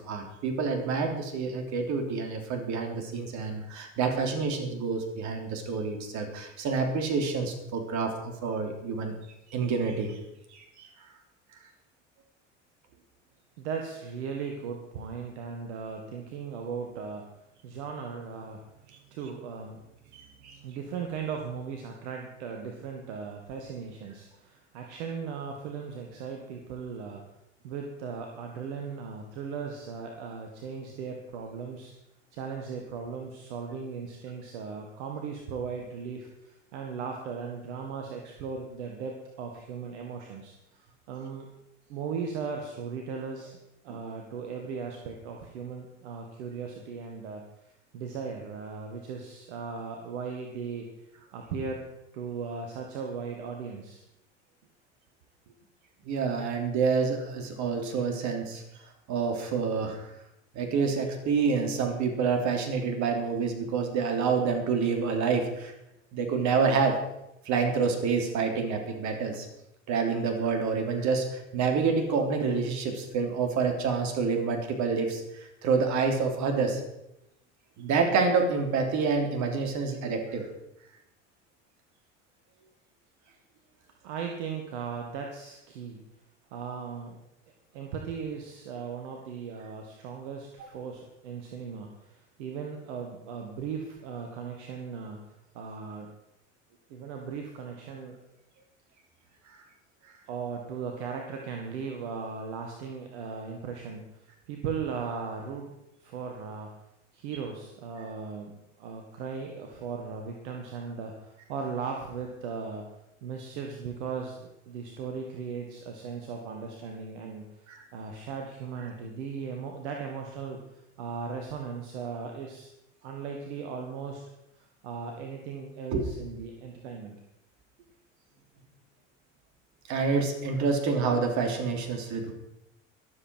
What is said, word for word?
art. People admire the se- uh, creativity and effort behind the scenes, and that fascination goes behind the story itself. It's an appreciation for craft, for human ingenuity. That's really good point. And uh, thinking about uh, genre uh, too. Um, different kind of movies attract uh, different uh, fascinations. Action uh, films excite people uh, with uh, adrenaline. Uh, thrillers uh, uh, change their problems challenge their problem solving instincts. Uh, comedies provide relief and laughter, and dramas explore the depth of human emotions. um, Movies are storytellers uh, to every aspect of human uh, curiosity and uh, desire, uh, which is uh, why they appear to uh, such a wide audience. Yeah, and there's is also a sense of uh, accurate experience. Some people are fascinated by movies because they allow them to live a life they could never have, flying through space, fighting epic battles, traveling the world, or even just navigating complex relationships. Film offer a chance to live multiple lives through the eyes of others. That kind of empathy and imagination is addictive. I think uh, that's key. Uh, Empathy is uh, one of the uh, strongest force in cinema. Even a, a brief uh, connection, uh, uh, even a brief connection or to the character can leave a lasting uh, impression. People uh, root for uh, heroes, uh, uh, cry for uh, victims, and uh, or laugh with uh, mischiefs because the story creates a sense of understanding and uh, shared humanity. The emo- that emotional uh, resonance uh, is unlikely almost uh, anything else in the entertainment. And it's interesting how the fascinations with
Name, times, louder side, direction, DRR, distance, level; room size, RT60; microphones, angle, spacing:
voice 1, 0.0-9.1 9.5-10.2 10.5-10.6 20.1-20.5 43.9-44.0 56.0-58.6 59.1-60.0 60.5-65.7 66.1-67.0 67.4-69.5 69.9-76.8 77.8-80.5 117.7-117.8 125.9-126.0 129.9-132.3, right 5 dB, 50° right, 4 dB, 3.2 m, -28 dB
voice 2, 13.6-17.3 17.6-18.6 19.1-27.2 27.6-31.9 32.3-41.5 41.9-43.6 43.8-51.8 52.1-54.0 55.5-55.6 84.0-86.0 86.5-87.2 87.7-96.1 96.9-98.2 100.3-106.7 107.1-112.9 113.2-122.7 123.0-124.2 124.5-127.2, right 5 dB, 70° right, 2 dB, 1.8 m, -37 dB
22.5 x 7.9 x 4.6 m, 0.86 s
hypercardioid pair, 70°, 36 cm